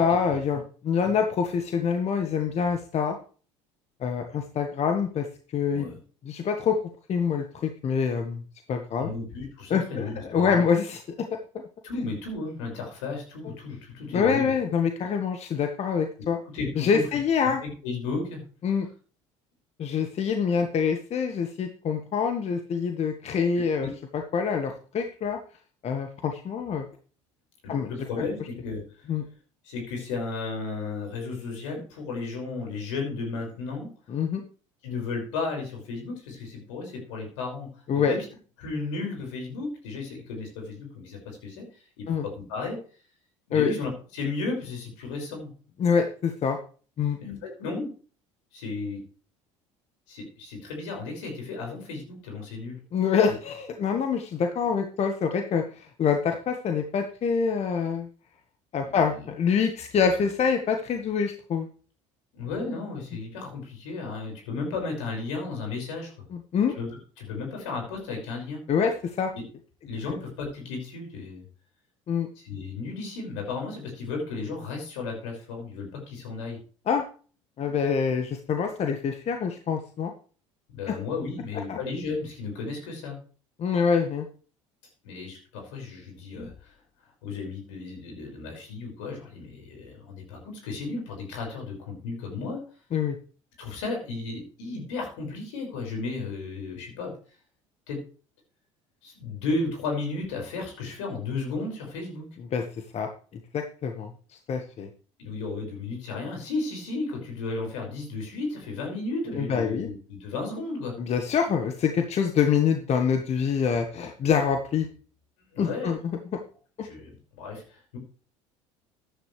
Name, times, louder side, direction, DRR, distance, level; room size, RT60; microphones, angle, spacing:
voice 1, 0.0-3.2 4.0-5.9 6.2-6.8 7.1-8.4 8.7-9.1 9.7-11.3 11.5-11.6 14.1-16.4 16.8-17.6 18.6-18.9 19.8-25.4 25.8-26.8 27.7-27.9 29.1-29.2 34.1-34.4 37.9-38.1 42.1-42.2 43.5-43.7 45.8-46.6 47.0-47.2 52.9-58.1 58.7-61.7 66.3-66.8 68.7-69.3 72.1-72.3 76.9-77.0 77.6-80.1 80.9-81.0 81.7-81.8 83.6-84.3 92.9-93.1 102.5-102.6 102.9-103.1 103.5-104.1 104.5-104.9 109.3-109.9 111.0-114.9 115.6-116.2, left 6 dB, 45° left, 5 dB, 1.5 m, -25 dB
voice 2, 5.7-6.0 9.0-10.6 11.8-14.5 16.2-16.3 16.5-17.0 17.6-18.4 23.6-23.9 27.6-28.8 29.6-33.9 34.8-37.7 37.9-38.3 38.6-42.8 43.5-45.5 47.2-47.9 48.5-49.0 50.1-52.8 53.3-53.4 58.9-59.3 62.3-66.1 66.7-66.9 67.2-68.6 69.3-69.4 69.9-71.4 72.4-76.6 80.7-83.2 85.0-86.7 87.2-92.6 93.6-97.1 97.9-98.0 99.0-102.3 105.2-110.9 115.5-115.9 116.8-118.0, left 3 dB, 75° left, 2 dB, 5.6 m, -34 dB
14.0 x 10.5 x 3.3 m, 0.39 s
hypercardioid pair, 70°, 16 cm